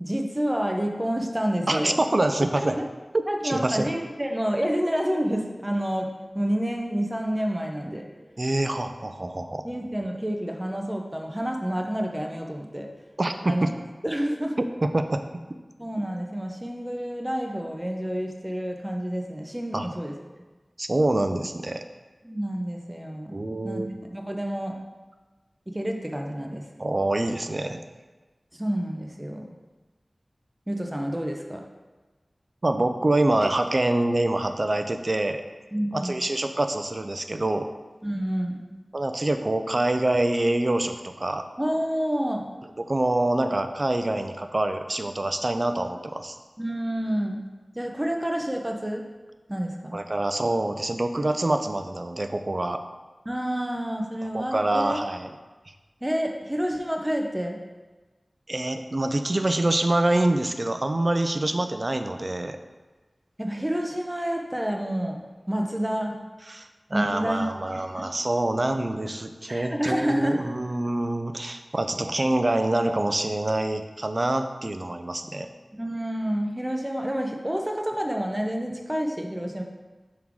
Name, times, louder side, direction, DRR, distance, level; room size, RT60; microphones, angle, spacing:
voice 1, 0.0-2.0 2.8-2.9 3.3-8.1 9.2-9.3 9.6-12.9 13.4-13.7 14.0-14.5 15.8-20.1 22.2-23.4 23.6-23.8 24.1-24.8 25.7-26.6 28.6-29.4 30.7-31.6 33.4-33.5 35.7-36.1 38.0-38.6 41.6-42.4 46.6-47.4 47.8-49.0 49.5-50.0 53.3-55.0 56.0-57.6 63.4-65.2 65.5-66.2 66.9-68.0 69.5-70.4 75.7-79.6, equal, 15° right, 2 dB, 0.7 m, -28 dB
voice 2, 1.7-2.8 3.1-3.9 8.4-9.7 13.2-13.7 14.8-15.2 19.7-19.9 20.8-21.8 23.3-23.9 26.8-27.8 32.6-35.4 35.9-37.7 38.9-41.4 42.8-46.4 49.9-52.8 54.3-55.3 58.5-62.6 66.5-75.5, right 1 dB, 50° right, 8 dB, 0.4 m, -25 dB
5.6 x 3.7 x 4.6 m, 1.2 s
wide cardioid pair, 50°, 0 cm